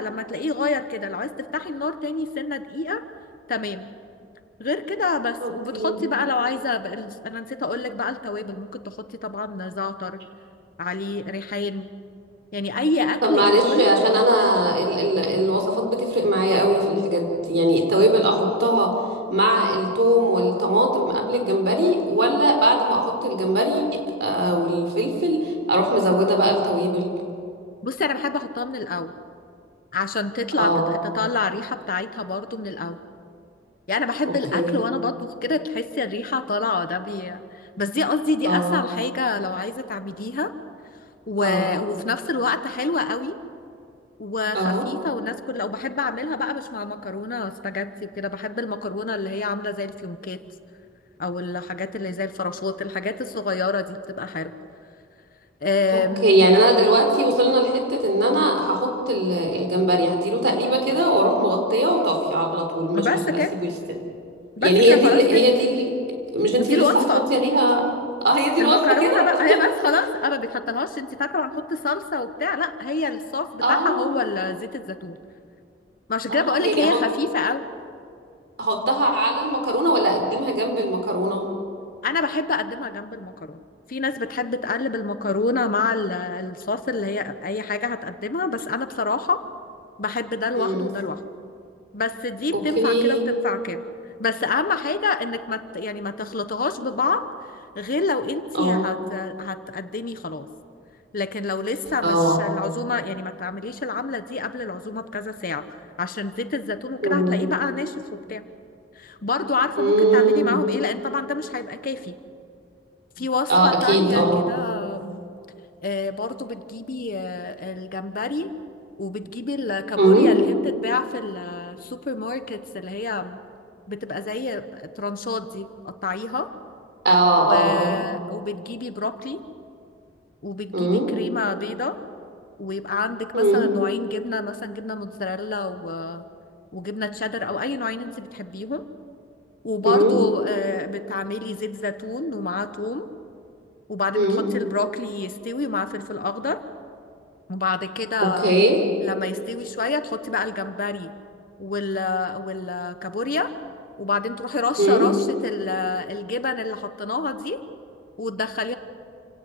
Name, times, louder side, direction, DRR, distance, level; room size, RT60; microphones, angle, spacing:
voice 1, 0.0-3.0 3.5-3.9 4.6-9.0 9.2-10.2 10.8-11.9 12.5-14.0 27.8-29.1 29.9-33.0 33.9-37.4 37.8-40.5 41.3-43.4 44.2-50.4 51.2-54.5 55.6-56.4 62.9-63.5 64.6-65.4 66.6-67.3 68.6-75.2 76.1-77.6 82.0-83.6 83.9-89.5 90.0-91.2 91.9-93.8 94.2-97.3 97.7-100.5 101.1-105.7 106.0-108.5 109.0-112.2 113.2-115.2 115.8-118.5 119.0-123.4 123.9-126.5 127.4-129.4 130.4-132.0 132.6-136.2 136.7-138.8 139.6-143.1 143.9-146.6 147.5-148.5 149.0-151.1 151.6-153.5 154.0-157.6 158.2-158.8, left 4 dB, 55° left, 11 dB, 1.0 m, -27 dB
voice 2, 5.4-6.0 13.2-18.9 19.3-27.1 30.6-30.9 34.5-34.8 38.5-38.8 41.4-41.8 44.5-44.9 55.9-63.1 63.6-63.7 64.6-65.9 66.3-67.0 67.3-67.8 68.2-69.6 73.6-74.1 76.3-77.0 78.6-81.4 90.5-90.9 92.5-93.2 98.6-98.9 102.0-102.4 107.0-107.5 109.8-110.6 113.5-114.4 120.0-120.3 127.0-128.0 130.7-131.1 133.3-133.7 139.9-140.2 144.2-144.4 148.2-148.8 154.8-155.1, right 1 dB, 70° right, 4 dB, 4.0 m, -20 dB
28.0 x 17.5 x 7.9 m, 2.5 s
head